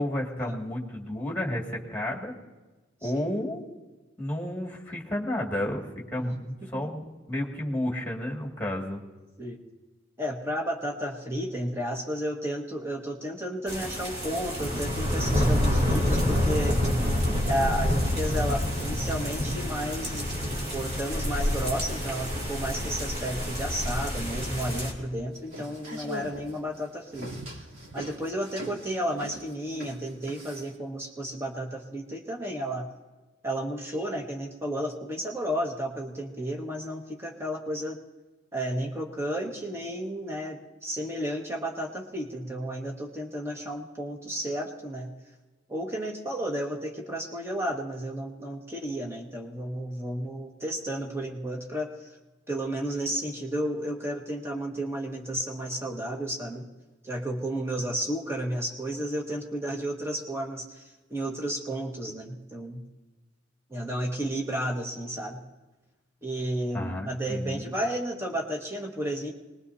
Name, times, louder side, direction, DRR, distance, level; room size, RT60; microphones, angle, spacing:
voice 1, 0.0-2.3 3.0-3.7 4.2-6.4 6.7-9.0 66.7-67.7, left 1 dB, 10° left, -1 dB, 2.2 m, -32 dB
voice 2, 6.2-6.8 9.4-9.6 10.2-16.8 17.5-27.3 27.9-32.9 33.4-38.0 38.5-45.1 45.7-51.9 52.5-56.6 57.0-60.8 61.1-62.9 63.7-65.4 66.2-69.3, right 1 dB, 15° right, 0 dB, 1.7 m, -32 dB
sound 1, 13.7-24.9, equal, 40° right, 2.8 m, -27 dB
sound 2, 25.3-30.8, equal, 85° right, 3.3 m, -41 dB
25.0 x 20.5 x 2.8 m, 1.2 s
head